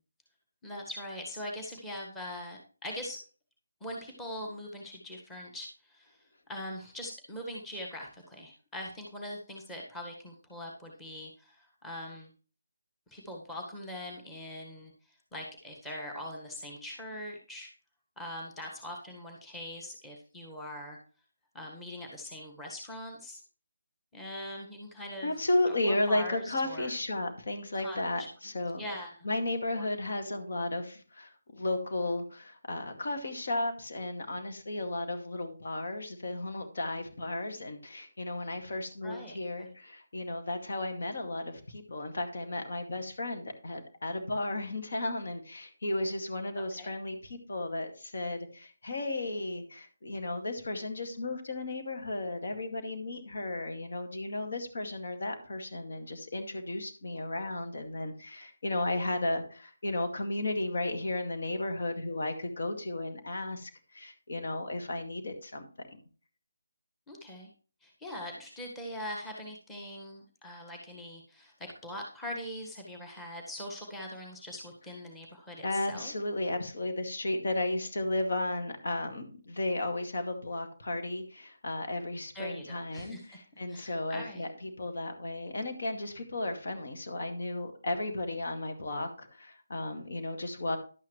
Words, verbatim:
That's right. So I guess if you have, uh, I guess when people move into different, um, just moving geographically, I think one of the things that probably can pull up would be, um, people welcome them in, like if they're all in the same church. Um, that's often one case. If you are um, meeting at the same restaurants, um, you can kind of, or Absolutely, or or like a bars coffee or shop, things like coffee that. shops. So Yeah. my neighborhood has a lot of local uh, coffee shops and honestly a lot of little bars, the little dive bars. And, you know, when I first moved Right. here, Right. you know, that's how I met a lot of people. In fact, I met my best friend at, at a bar in town, and he was just one of those Okay. friendly people that said, "Hey, you know, this person just moved to the neighborhood. Everybody meet her. You know, do you know this person or that person?" And just introduced me around. And then, you know, I had a, you know, a community right here in the neighborhood who I could go to and ask, you know, if I needed something. Okay. Yeah. tr- Did they uh, have anything uh, like any like block parties? Have you ever had social gatherings just within the neighborhood itself? Absolutely, absolutely. The street that I used to live on, um, they always have a block party uh, every There you go. springtime. And so All I've right. met people that way. And again, just people are friendly. So I knew everybody on my block, um, you know, just walked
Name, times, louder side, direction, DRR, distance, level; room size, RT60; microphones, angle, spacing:
voice 1, 0.6-3.2 3.8-12.3 13.1-14.9 15.3-17.7 18.2-21.0 21.5-23.4 24.1-25.3 25.7-26.9 27.7-28.3 28.7-29.1 29.7-29.9 39.0-39.7 46.6-46.9 67.1-67.5 67.8-76.1 82.3-83.4 83.7-84.5, left 1 dB, 5° left, 0 dB, 1.6 m, -42 dB
voice 2, 25.2-28.8 29.2-66.0 75.6-90.8, left 2 dB, 55° left, 5 dB, 2.2 m, -34 dB
11.5 x 9.2 x 3.2 m, 0.38 s
figure-of-eight pair, 150°, 0 cm